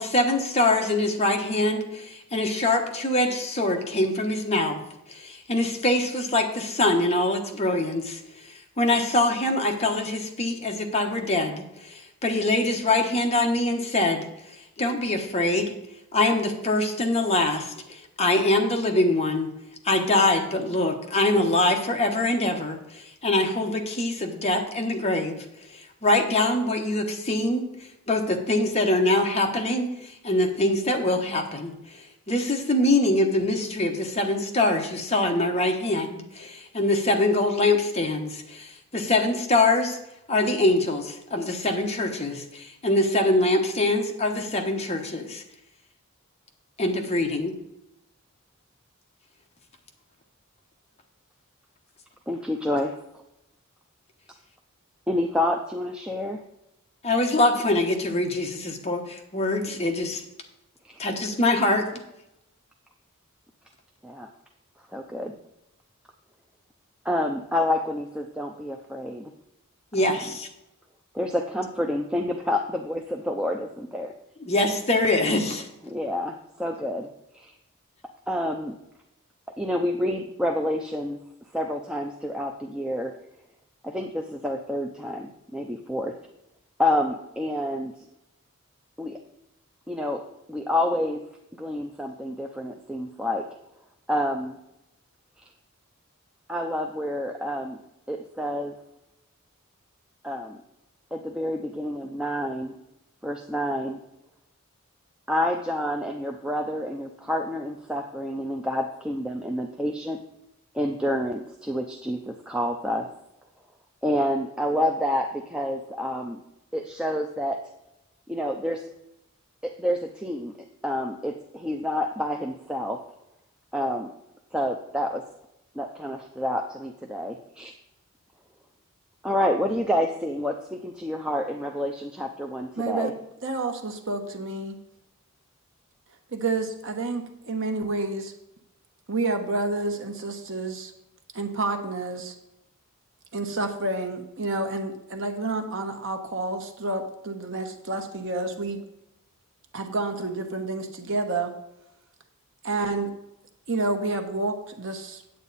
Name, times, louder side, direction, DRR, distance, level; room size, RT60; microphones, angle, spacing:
voice 1, 0.0-4.8 5.1-8.2 8.8-14.3 14.8-15.7 16.1-19.5 19.8-25.5 25.7-27.6 28.1-31.7 32.3-40.0 40.3-45.4 46.8-47.5 57.0-60.2 61.0-61.9 69.9-70.5 74.4-75.7, left 2 dB, 30° left, 3 dB, 1.2 m, -24 dB
voice 2, 52.3-53.2 55.1-56.4 60.8-61.1 64.0-64.3 64.9-65.3 67.0-69.3 69.9-70.2 71.1-74.1 75.8-77.5 78.3-78.8 79.6-81.2 81.5-83.1 83.8-86.2 86.8-87.9 89.0-89.2 89.9-90.2 90.5-91.2 91.5-93.5 94.1-94.6 96.5-97.8 98.1-98.8 100.2-100.6 101.1-102.8 103.2-104.0 105.3-110.2 110.7-113.1 114.0-116.4 116.7-117.6 118.3-118.8 119.6-120.5 120.8-123.0 123.7-124.1 124.5-125.2 125.8-127.7 129.2-133.1, left 1 dB, 5° right, 2 dB, 0.5 m, -28 dB
voice 3, 132.8-133.1 133.4-134.8 136.3-138.3 139.1-140.9 141.3-142.3 143.3-148.8 149.7-151.5 152.6-153.1 153.7-155.2, right 2 dB, 60° right, 5 dB, 1.2 m, -29 dB
8.9 x 8.3 x 4.1 m, 0.85 s
head